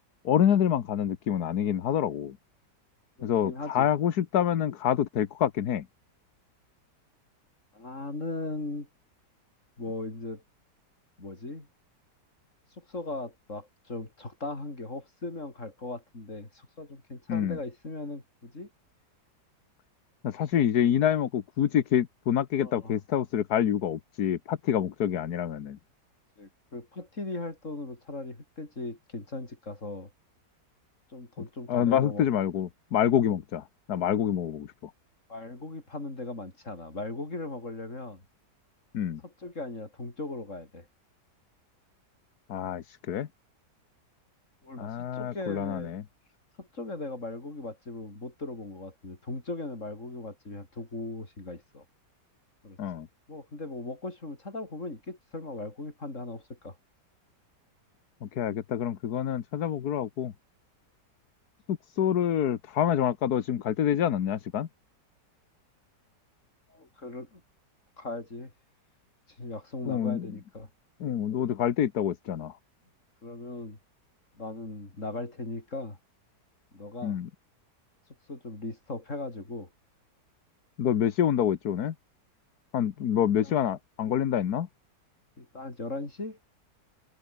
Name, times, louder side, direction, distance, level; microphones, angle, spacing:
voice 1, 0.2-2.4 3.2-5.9 17.3-17.6 20.2-25.8 31.7-34.9 38.9-39.2 42.5-43.3 44.8-46.0 52.8-53.1 58.2-60.3 61.7-64.7 69.9-70.3 71.0-72.6 77.0-77.3 80.8-82.0 82.7-84.7, left 9 dB, 65° left, 1.6 m, -27 dB
voice 2, 3.2-3.9 7.7-8.9 9.8-10.4 11.2-11.7 12.7-18.7 22.6-23.0 26.4-30.1 31.1-32.3 35.3-38.2 39.2-40.9 44.6-45.9 46.6-51.8 52.6-52.8 53.3-56.8 66.7-67.4 68.0-68.5 69.3-70.7 73.2-73.8 74.4-76.0 76.7-77.2 78.3-79.7 83.4-83.6 85.4-86.4, left 2 dB, 45° left, 5.3 m, -38 dB
omnidirectional pair, 1.8 m